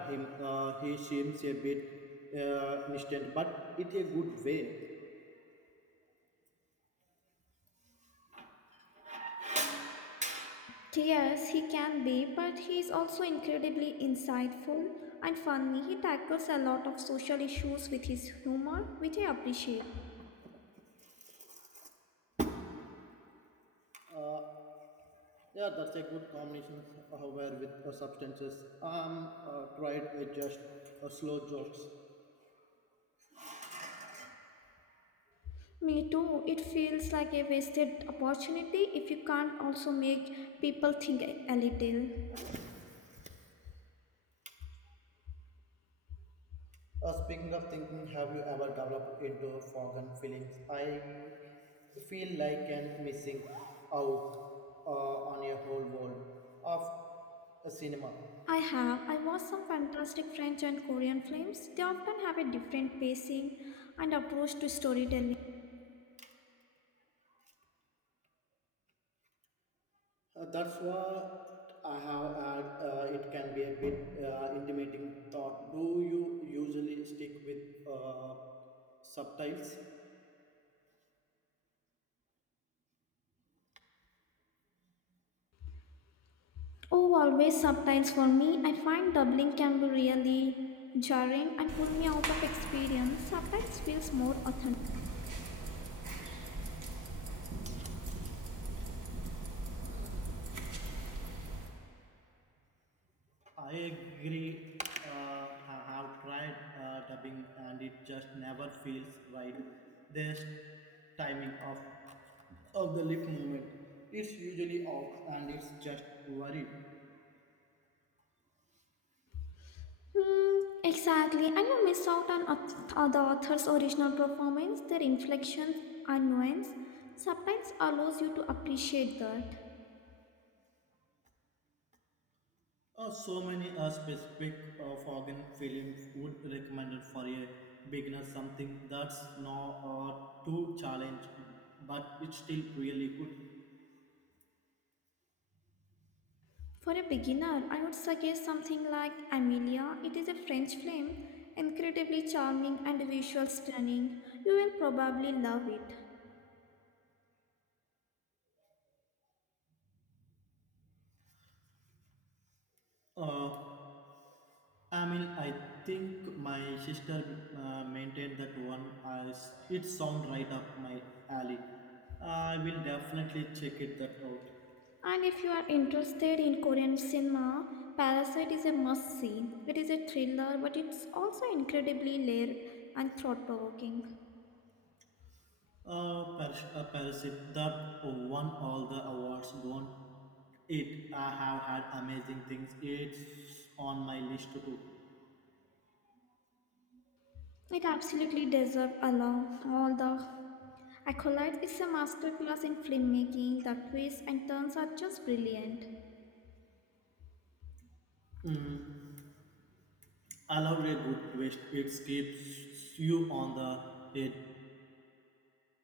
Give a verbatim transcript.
him uh, he seems a bit uh, instant, but it a good way. Yes, he can be, but he is also incredibly insightful and funny. He tackles a lot of social issues with his humor, which I appreciate. Yeah, that's a good combination. However, with uh, substances, I'm uh, tried uh, just uh, slow jokes. Me too. It feels like a wasted opportunity if you can't also make people think a little. Uh, speaking of thinking, have you ever developed into foreign feelings? I feel like I'm missing out uh, on a whole world of a cinema. I have. I watched some fantastic French and Korean films. They often have a different pacing and approach to storytelling. Uh, that's what I have had. Uh, it can be a bit uh, intimidating thought. Do you usually stick with uh, subtitles? Oh, always subtitles for me. I find dubbing can be really jarring and pull me out of experience. Subtitles feels more authentic. I agree. Uh, I have tried uh, dubbing and it just never feels right. There's timing of of the lip movement. It's usually off and it's just worried. Hmm, exactly, and you miss out on auth- uh, the author's original performance, their inflection and nuance. Subtitles allows you to appreciate that. Uh, so many uh, specific uh, foreign films would recommended for a beginner something that's not uh, too challenge, but it's still really good. For a beginner, I would suggest something like Amelia. It is a French film, incredibly charming and visual stunning. You will probably love it. Uh, I mean, I think my sister uh, maintained that one as it sound right up my alley. I will definitely check it that out. And if you are interested in Korean cinema, Parasite is a must see. It is a thriller, but it's also incredibly layered and thought provoking. Uh, Paras- uh, Parasite that won all the awards, don't it? I have had amazing things. It's on my list too. It absolutely deserves along all the accolades. It's a masterclass in filmmaking. The twists and turns are just brilliant. I love a good twist. It keeps you on the edge.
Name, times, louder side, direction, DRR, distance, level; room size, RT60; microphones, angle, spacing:
voice 1, 0.0-1.8 2.3-4.7 8.3-8.5 9.0-10.9 21.0-21.1 21.5-21.9 22.4-22.6 23.9-24.4 25.5-26.8 27.1-28.6 28.8-30.6 31.0-31.9 33.3-34.3 42.3-42.8 47.0-51.4 52.0-54.4 54.9-56.2 56.6-57.0 57.6-58.3 66.2-66.3 70.4-71.4 71.8-78.4 79.0-79.8 97.7-98.3 99.8-100.2 103.6-109.8 110.1-110.4 111.2-111.8 112.7-113.7 114.1-116.7 133.0-137.5 137.8-143.3 163.2-163.6 164.9-171.6 172.2-174.4 185.8-189.9 190.7-194.8 208.4-208.8 210.5-213.8 214.1-214.4, right 2 dB, 20° right, 3 dB, 0.6 m, -39 dB
voice 2, 10.9-15.0 15.2-19.8 35.8-42.2 58.5-65.3 86.9-90.6 90.9-94.7 120.1-125.8 126.0-126.7 127.2-129.4 146.9-151.2 151.6-156.0 175.0-177.7 178.0-180.9 181.1-184.0 197.7-200.3 200.9-205.8, left 8 dB, 55° left, 10 dB, 0.4 m, -33 dB
sound 1, 91.7-101.7, right 2 dB, 65° right, 1.0 m, -40 dB
12.5 x 8.8 x 2.2 m, 3.0 s
cardioid pair, 50°, 33 cm